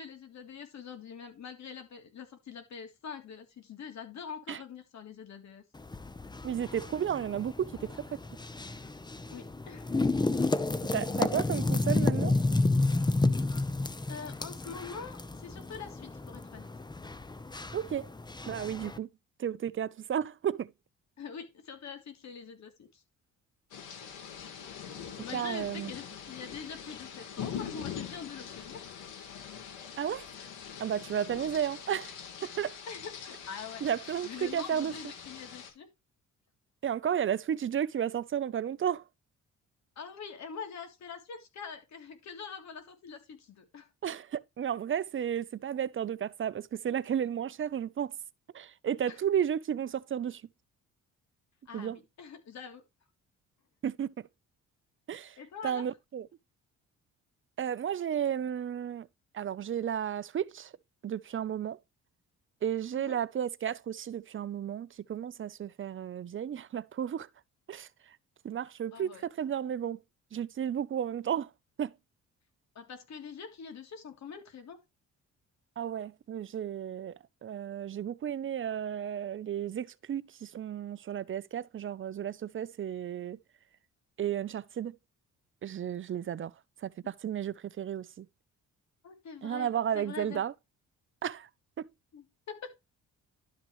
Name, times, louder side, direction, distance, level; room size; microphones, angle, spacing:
voice 1, 0.0-5.6 9.3-10.0 14.1-16.7 21.2-23.0 25.2-28.9 29.5-29.7 32.9-33.8 34.2-35.9 40.0-43.9 49.0-49.2 51.7-52.8 55.4-55.8 62.9-63.2 68.9-69.3 72.7-74.8 89.0-90.4 92.1-92.7, left 6 dB, 65° left, 3.1 m, -44 dB
sound 1, 5.7-19.0, left 2 dB, 15° left, 0.8 m, -31 dB
voice 2, 6.4-8.0 10.9-12.3 17.7-18.1 18.5-19.1 19.4-20.7 25.3-25.9 30.0-30.3 30.8-32.1 32.4-32.8 33.8-34.9 36.8-39.0 44.0-48.2 48.5-50.4 51.7-52.0 53.8-54.3 55.1-55.4 55.6-56.3 57.6-59.1 59.3-60.7 61.0-61.8 62.6-67.3 67.7-67.9 68.4-70.0 70.3-71.5 71.8-71.9 75.8-83.4 84.2-85.0 85.6-86.5 86.8-88.3 89.4-90.5 91.2-91.5 91.8-91.9, right 9 dB, 40° right, 0.6 m, -33 dB
sound 2, 23.7-35.7, left 8 dB, 85° left, 3.4 m, -43 dB
12.0 x 5.9 x 3.1 m
cardioid pair, 90°, 30 cm